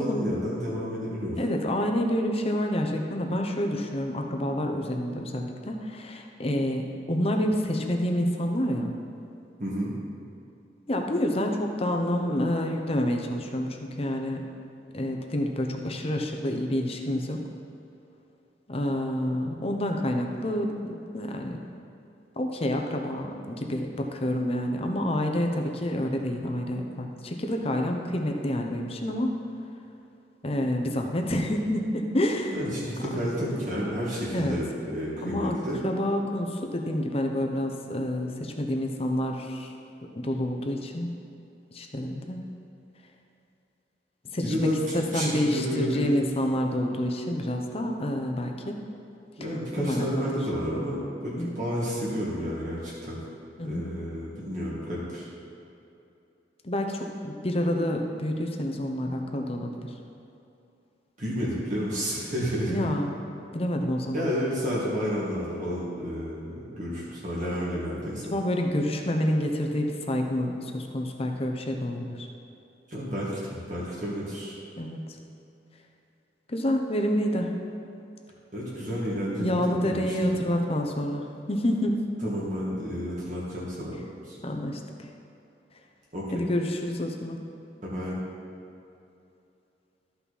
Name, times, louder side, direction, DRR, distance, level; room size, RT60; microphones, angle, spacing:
voice 1, 0.0-1.4 9.6-9.9 32.5-35.8 44.4-46.0 49.4-53.2 53.6-55.3 61.2-62.7 64.1-68.2 72.9-74.6 78.5-79.6 79.8-80.3 82.2-84.4 86.1-86.3 87.8-88.2, equal, 45° right, -7 dB, 1.8 m, -31 dB
voice 2, 1.4-8.9 10.9-14.4 14.9-17.4 18.7-21.6 22.4-29.4 30.4-32.6 33.0-33.1 34.3-34.5 35.2-35.6 35.8-39.7 40.1-41.2 41.7-42.4 44.3-48.8 49.8-50.3 51.4-51.6 53.6-53.8 56.6-59.9 62.7-63.1 63.5-64.3 68.2-72.3 74.8-75.0 76.5-77.6 79.4-82.0 84.4-84.8 86.3-87.4, left 1 dB, 35° left, 3 dB, 0.8 m, -28 dB
12.5 x 5.9 x 4.2 m, 2.8 s
head